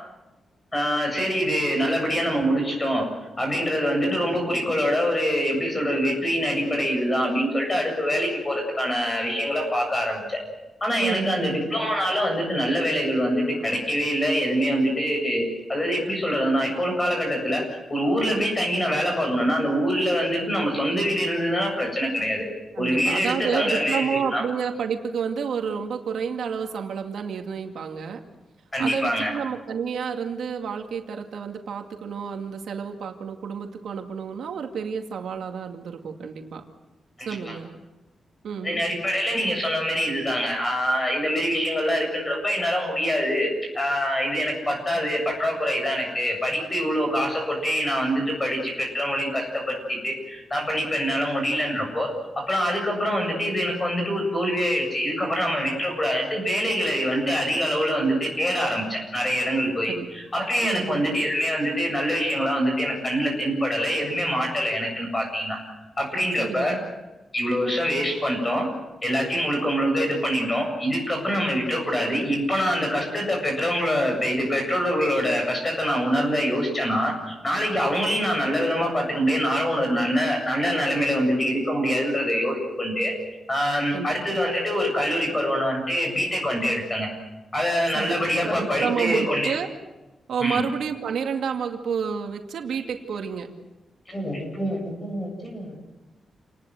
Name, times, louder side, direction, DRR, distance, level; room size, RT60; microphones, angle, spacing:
voice 1, 0.7-3.0 3.4-10.4 10.8-15.4 15.7-17.6 17.9-22.4 22.8-24.4 28.7-29.3 37.2-37.6 38.6-52.1 52.4-65.6 66.0-66.8 67.3-68.7 69.0-83.1 83.5-87.1 87.5-89.5 90.4-90.6 94.1-95.7, equal, 20° left, 2 dB, 7.8 m, -25 dB
voice 2, 11.0-11.6 22.8-28.2 28.8-36.6 37.2-37.7 38.4-38.8 59.9-60.1 60.6-61.1 66.4-66.9 83.9-84.4 87.9-89.7 90.3-93.5, right 6 dB, 80° right, 4 dB, 2.3 m, -30 dB
28.5 x 20.0 x 7.8 m, 1.1 s
wide cardioid pair, 175°, 0 cm